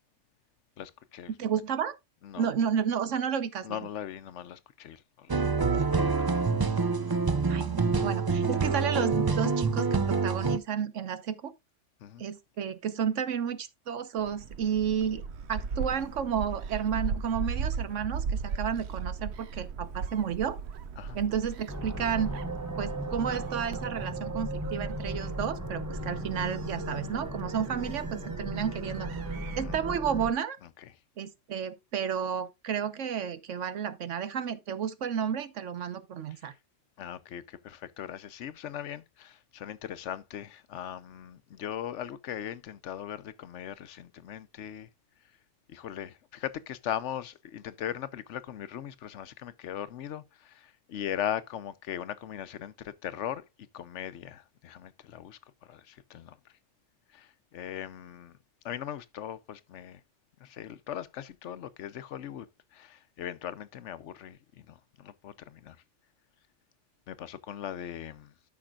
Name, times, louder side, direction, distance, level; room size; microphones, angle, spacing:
voice 1, 0.8-1.3 2.2-2.5 3.6-5.5 5.9-6.1 12.0-12.2 21.0-21.2 29.6-30.0 30.8-30.9 36.3-36.4 37.0-44.9 45.7-53.4 53.7-56.4 57.1-58.4 58.6-60.0 60.4-62.5 62.7-65.8 67.1-68.3, left 10 dB, 75° left, 1.0 m, -39 dB
voice 2, 1.4-1.9 2.4-3.8 7.5-11.5 12.2-15.2 15.5-20.6 21.1-22.4 22.8-29.1 29.6-30.6 31.2-36.5, right 8 dB, 85° right, 1.3 m, -32 dB
sound 1, 5.3-10.6, right 4 dB, 35° right, 0.3 m, -26 dB
Gull seagull, 14.2-29.6, right 5 dB, 65° right, 1.0 m, -38 dB
Shock or Suspense, 21.7-30.3, right 1 dB, 15° right, 0.9 m, -36 dB
13.0 x 6.0 x 2.3 m
omnidirectional pair, 1.2 m